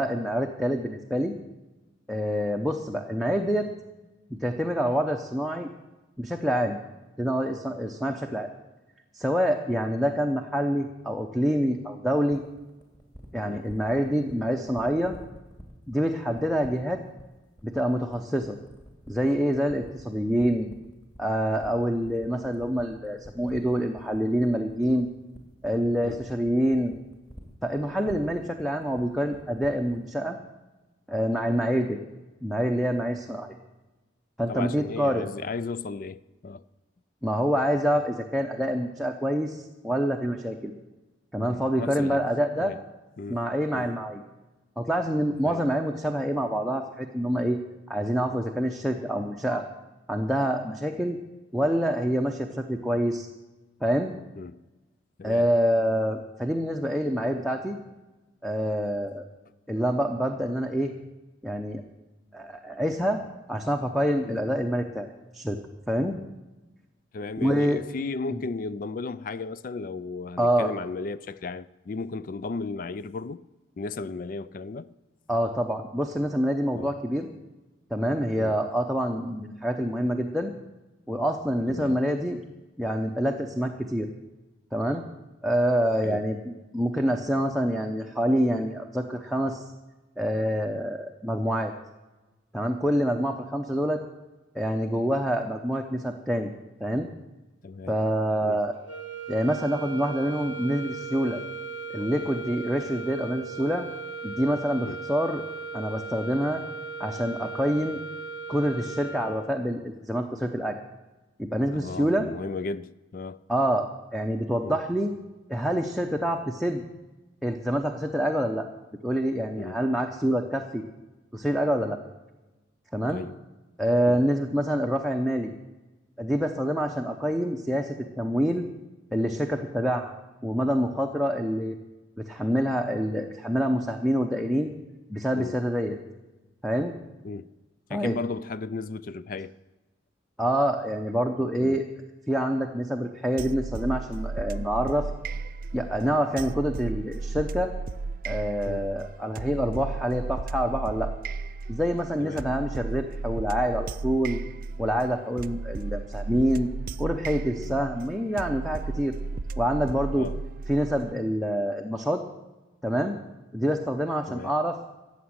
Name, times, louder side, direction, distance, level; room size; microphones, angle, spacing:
voice 1, 0.0-1.3 2.1-3.7 4.3-5.7 6.2-6.8 7.2-8.5 9.1-12.4 13.3-15.1 15.9-17.0 17.6-18.6 19.1-20.7 21.2-25.1 25.6-26.9 27.6-30.4 31.1-32.0 32.4-33.6 34.4-35.3 37.2-40.7 41.3-42.7 43.3-44.2 44.8-47.6 47.9-49.7 50.1-51.2 51.5-53.3 53.8-54.1 55.2-57.8 58.4-59.2 59.7-60.9 61.4-61.8 62.3-63.2 63.5-65.1 65.3-65.6 65.9-66.2 67.4-67.8 68.3-68.4 70.4-70.7 75.3-77.3 77.9-80.5 81.1-82.4 82.8-84.1 84.7-85.0 85.4-89.6 90.2-91.7 92.5-94.0 94.5-96.5 96.8-97.1 97.9-98.8 99.3-101.4 101.9-103.9 104.2-105.4 105.7-106.6 107.0-108.0 108.5-110.8 111.4-112.3 113.5-115.1 115.5-116.8 117.4-118.7 119.0-120.8 121.3-122.0 122.9-123.2 123.8-125.5 126.2-128.6 129.1-130.1 130.4-131.8 132.2-134.7 135.1-136.0 136.6-136.9 137.9-138.2 140.4-141.9 142.3-145.1 145.7-147.7 148.2-151.1 151.7-154.4 154.8-156.7 157.0-159.2 159.6-160.3 160.7-162.2 162.8-163.2 163.5-164.8, equal, ahead, 0.7 m, -26 dB
sound 1, 12.3-30.1, equal, 20° left, 2.3 m, -48 dB
voice 2, 34.5-36.6 41.4-42.2 42.5-42.8 43.2-43.4 43.7-43.9 45.4-45.6 54.4-54.6 55.2-55.5 64.3-64.4 67.1-73.4 73.8-74.9 76.8-76.9 78.4-78.6 81.7-82.0 86.0-86.2 97.6-98.0 98.4-98.6 104.8-105.0 111.7-113.4 114.6-114.8 119.6-119.8 123.0-123.3 124.1-124.2 135.4-135.6 137.2-137.5 137.9-139.5 141.6-141.8 148.7-148.8 152.2-152.5 157.6-157.8 160.1-160.4 164.3-164.5, left 3 dB, 45° left, 0.4 m, -35 dB
sound 2, 98.8-109.7, right 4 dB, 70° left, 2.2 m, -37 dB
sound 3, 143.4-161.1, right 4 dB, 45° right, 0.4 m, -34 dB
14.5 x 7.3 x 9.7 m
head